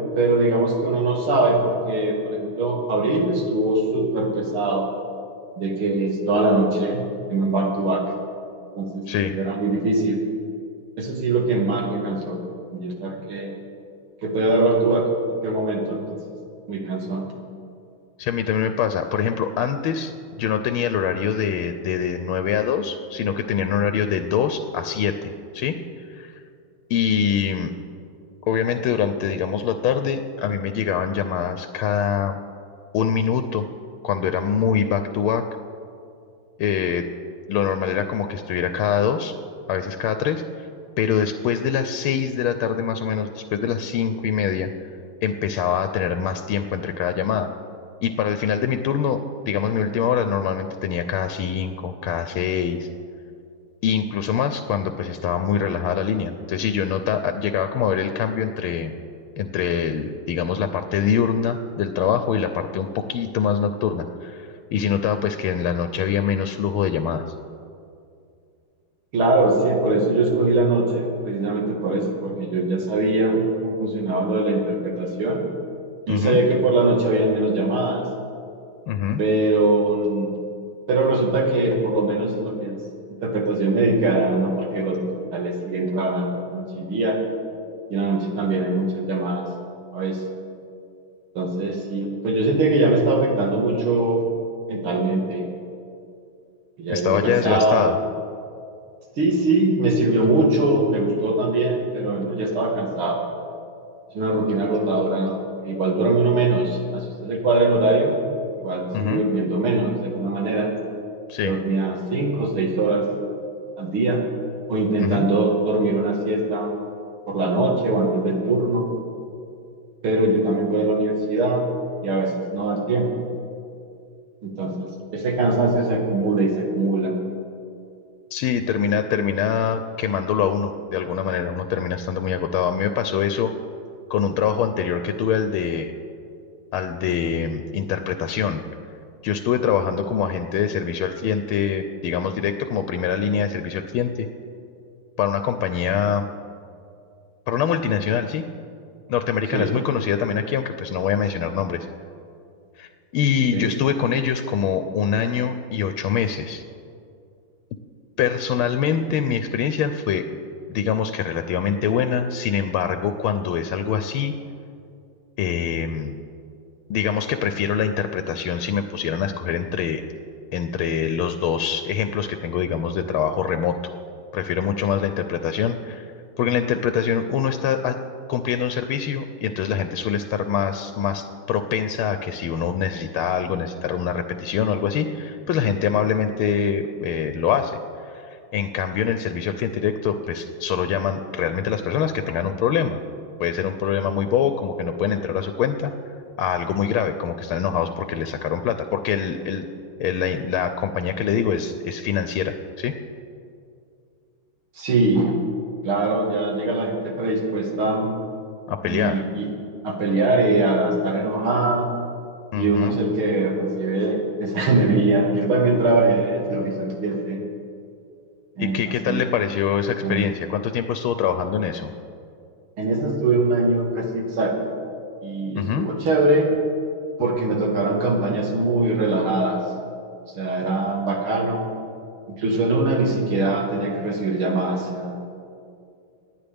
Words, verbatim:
pero digamos que uno no sabe porque, por ejemplo, abril estuvo súper pesado, de que es toda la noche en un back to back, entonces pues, Sí. era muy difícil. Eso sí, lo que más me cansó, y estar que, que puede dar back to back en cualquier momento, entonces muy cansón. Sí, a mí también me pasa. Por ejemplo, antes yo no tenía el horario de, de, de nueve a dos, sino que tenía un horario de dos a siete, ¿sí? Y obviamente durante, digamos, la tarde, a mí me llegaban llamadas cada un minuto, cuando era muy back to back. Eh, lo normal era como que estuviera cada dos, a veces cada tres, pero después de las seis de la tarde más o menos, después de las cinco y media, empezaba a tener más tiempo entre cada llamada. Y para el final de mi turno, digamos mi última hora, normalmente tenía cada cinco, cada seis, e incluso más cuando pues estaba muy relajada la línea. Entonces si yo nota, llegaba como a ver el cambio entre, entre el- digamos la parte diurna del trabajo y la parte un poquito más nocturna. Y si notaba pues que en la noche había menos flujo de llamadas. Claro, sí, por eso yo escogí la noche, precisamente por eso, porque yo ya sabía cómo funcionaba lo de la interpretación. Yo Ujú, sabía que por la noche habían menos llamadas, ujú. pero, pero resulta que por lo menos en lo que es interpretación médica, no, porque los hospitales siguen trabajando noche y día, y en la noche también hay muchas llamadas a veces. Entonces, sí, pues yo sentía que ya me estaba afectando mucho mentalmente, que ya yo Estaba ya desgastado. pensaba, sí, sí, me sirvió mucho, me gustó también, pero no, ya estaba cansado. Es una rutina agotadora, ¿no? Porque igual duerme uno menos. Así usted se cuadra el horario, igual sigue Ujú, durmiendo menos de alguna manera. Yo sí. dormía cinco o seis horas al día, o Ujú. intentando dormir una siesta por la noche o antes del turno, pero yo también voy a la universidad y a veces no da el tiempo. Entonces, ese cansancio se acumula y se acumula. Sí, termina, termina quemándolo a uno, de alguna manera, uno termina estando muy agotado. A mí me pasó eso con un trabajo anterior que tuve al de, al de interpretación. Yo estuve trabajando como agente de servicio al cliente, digamos directo, como primera línea de servicio al cliente, para una compañía, para una multinacional, sí, norteamericana, es muy Sí, conocida también aquí, aunque pues no voy a mencionar nombres. Y yo ok. estuve con ellos como un año y ocho meses. Personalmente, mi experiencia fue, digamos que relativamente buena. Sin embargo, cuando es algo así, em, digamos que prefiero la interpretación si me pusieran a escoger entre, entre los dos ejemplos que tengo, digamos, de trabajo remoto. Prefiero mucho más la interpretación, porque en la interpretación uno está ah, cumpliendo un servicio y entonces la gente suele estar más, más propensa a que si uno necesita algo, necesita una repetición o algo así, pues la gente amablemente eh, lo hace. En cambio, en el servicio al cliente directo, pues solo llaman realmente a las personas que tengan un problema. Puede ser un problema muy bobo, como que no pueden entrar a su cuenta, a algo muy grave, como que están enojados porque les sacaron plata, porque el, el- el- la, la compañía que le digo es, es financiera, ¿sí? Sí, claro, ya llega la gente predispuesta A pelear. y, y a pelear y a estar enojada y uno es Ujú. el que recibe esa energía. Yo también trabajé en servicio al cliente ¿Y eh, qué, qué tal le hace pareció esa un año. experiencia? ¿Cuánto tiempo estuvo trabajando en eso? En esa estuve un año casi exacto y Ujú, estuvo chévere porque me tocaron campañas muy relajadas. O sea, era bacano. Incluso en una ni siquiera tenía que recibir llamadas, sino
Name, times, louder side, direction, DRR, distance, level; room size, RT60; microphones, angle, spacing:
voice 1, 0.2-4.9 5.6-7.0 7.3-8.0 8.8-9.0 9.3-10.2 11.0-12.4 12.7-13.5 14.2-15.1 15.4-16.2 16.7-17.3 69.1-75.4 76.1-78.0 79.2-80.3 80.9-82.8 83.2-85.0 85.3-87.2 87.9-89.5 89.9-90.2 91.3-94.2 94.7-95.5 96.8-97.9 99.2-103.2 104.1-108.2 108.6-110.7 111.4-113.0 113.8-114.2 114.7-116.8 117.3-118.9 120.0-121.7 122.0-123.3 124.4-127.2 149.5-149.7 153.5-153.7 204.8-205.4 205.8-208.1 208.8-209.5 209.8-211.9 212.6-217.4 218.6-219.2 220.0-220.3 222.8-224.8 225.2-226.5 227.2-229.6 230.3-231.7 232.4-235.2, right 2 dB, 85° right, 1 dB, 2.6 m, -22 dB
voice 2, 9.1-9.4 18.2-20.1 20.4-25.8 26.1-26.4 26.9-27.7 28.5-32.4 32.9-33.7 34.0-35.5 36.6-37.0 37.5-39.3 39.7-40.7 41.0-44.7 45.2-47.5 48.0-52.9 53.8-59.0 59.4-67.2 76.1-76.4 78.9-79.2 96.9-98.0 108.9-109.2 111.3-111.6 115.0-115.3 128.3-133.5 134.1-135.9 136.7-138.6 139.2-144.3 145.2-146.3 147.5-148.5 149.1-151.9 152.8-156.6 158.2-160.2 160.7-164.3 165.4-166.1 166.9-170.0 170.5-173.7 174.3-176.0 176.4-178.0 178.3-187.8 188.0-193.0 193.4-195.9 196.4-199.6 200.0-202.9 208.7-209.2 212.5-213.0 218.6-221.9 225.5-225.9, left 8 dB, 85° left, 9 dB, 1.5 m, -24 dB
26.0 x 9.5 x 3.5 m, 2.4 s
omnidirectional pair, 2.3 m